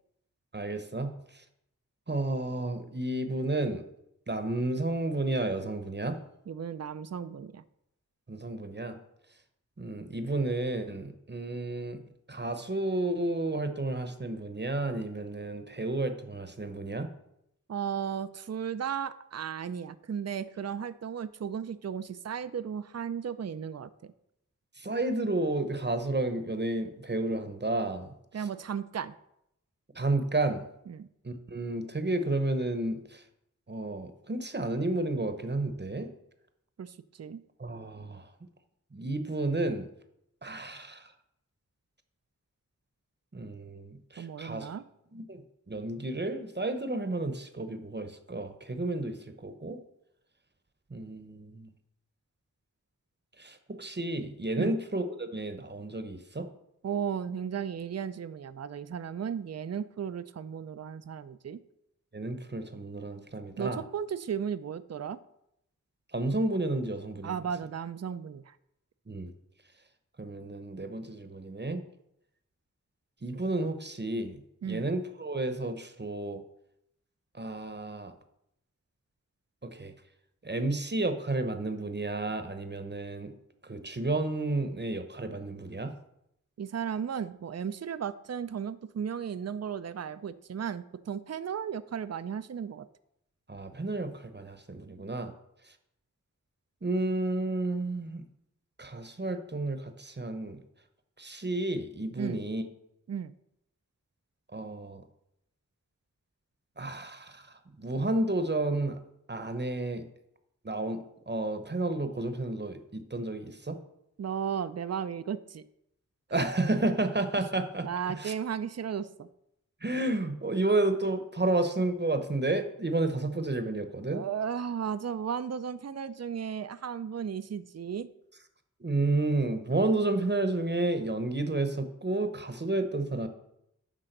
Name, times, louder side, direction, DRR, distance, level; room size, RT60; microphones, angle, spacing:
voice 1, 0.5-1.1 2.1-3.8 4.3-6.2 8.3-9.0 9.8-12.0 12.3-17.1 24.8-28.1 30.0-30.6 31.2-33.2 33.7-36.1 37.6-38.2 38.9-39.9 40.4-41.1 43.3-44.7 45.1-45.4 45.7-49.8 50.9-51.7 53.4-56.5 62.1-63.8 66.1-67.3 69.1-69.3 70.2-71.8 73.2-76.4 77.4-78.1 79.6-79.9 80.4-83.3 83.7-85.9 93.5-95.3 96.8-98.2 98.8-100.6 101.2-102.6 104.5-105.0 106.8-107.4 107.8-109.0 109.3-110.0 110.6-113.8 116.3-118.3 119.8-124.2 128.8-133.3, right 2 dB, 30° right, 8 dB, 0.9 m, -31 dB
voice 2, 6.5-7.6 17.7-24.1 28.3-29.1 30.9-31.1 36.8-37.4 44.2-44.8 54.6-54.8 56.8-61.6 63.6-65.2 67.2-68.6 74.6-74.9 86.6-92.9 102.2-102.4 103.1-103.3 114.2-115.6 117.8-119.3 124.1-128.1, right 7 dB, 50° right, 14 dB, 0.5 m, -35 dB
10.0 x 3.7 x 6.6 m, 0.78 s
wide cardioid pair, 50°, 32 cm